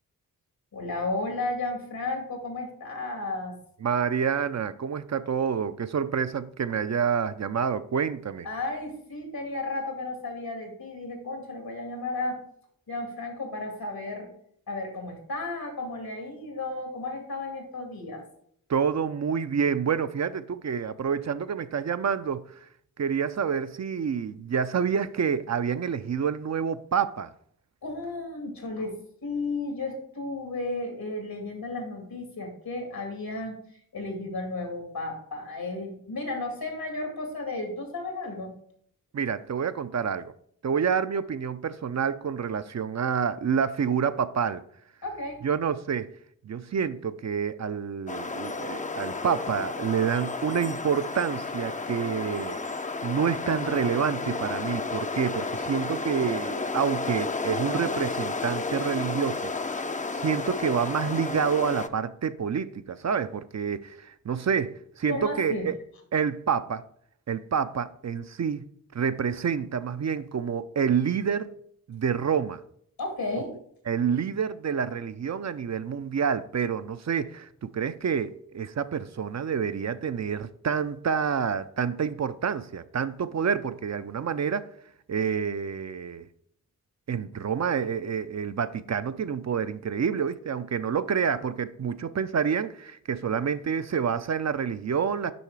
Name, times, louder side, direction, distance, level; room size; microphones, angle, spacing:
voice 1, 0.7-3.5 8.4-12.4 12.9-14.3 14.7-18.2 27.8-33.6 33.9-38.5 45.0-45.4 65.1-65.6 73.0-73.5, left 2 dB, 85° left, 2.3 m, -33 dB
voice 2, 3.8-8.5 18.7-22.4 23.0-27.3 39.1-40.3 40.6-44.6 45.4-46.1 46.4-52.6 53.0-65.8 66.1-66.8 67.3-68.6 68.9-71.5 71.9-72.6 73.9-84.7 85.1-86.3 87.1-95.3, right 7 dB, 50° right, 0.5 m, -28 dB
wind some really excellent wind, 48.1-61.9, left 3 dB, 20° left, 0.5 m, -32 dB
7.0 x 5.7 x 4.7 m
cardioid pair, 55°, 35 cm